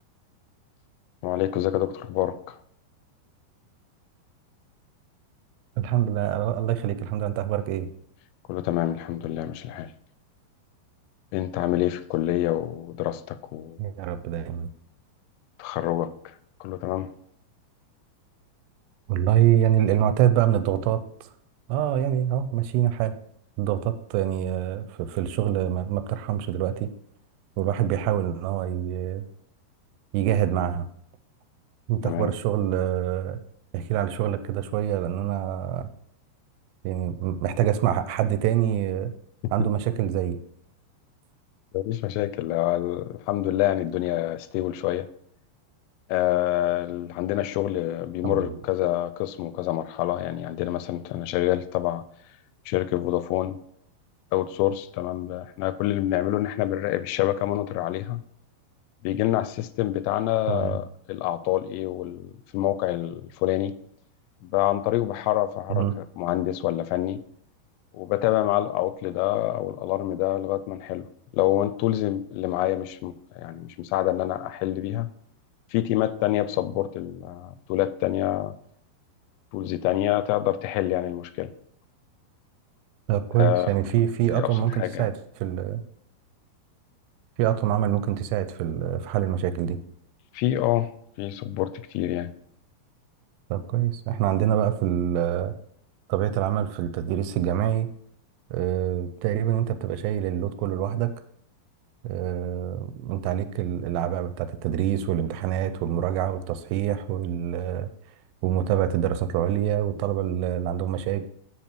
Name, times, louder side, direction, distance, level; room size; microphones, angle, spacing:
voice 1, 1.2-2.6 8.5-9.9 11.3-13.8 15.6-16.1 16.6-17.1 32.0-32.3 41.7-45.1 46.1-52.0 52.7-53.6 54.3-58.2 59.0-63.7 64.4-67.2 67.9-71.1 71.3-75.1 75.7-78.5 79.5-81.5 83.4-84.0 84.4-85.1 90.3-90.9 91.2-92.3, left 14 dB, 85° left, 2.7 m, -26 dB
voice 2, 5.8-7.9 13.8-14.7 19.1-21.3 21.7-23.2 23.6-26.9 27.6-29.3 30.1-30.9 31.9-33.4 33.7-35.9 36.8-39.1 39.5-40.4 48.2-48.6 60.5-60.8 65.7-66.0 83.1-85.8 87.4-89.8 93.5-95.6 96.1-97.9 98.5-101.1 102.0-107.9 108.4-111.3, right 11 dB, 85° right, 2.6 m, -25 dB
7.4 x 7.2 x 4.5 m
omnidirectional pair, 4.9 m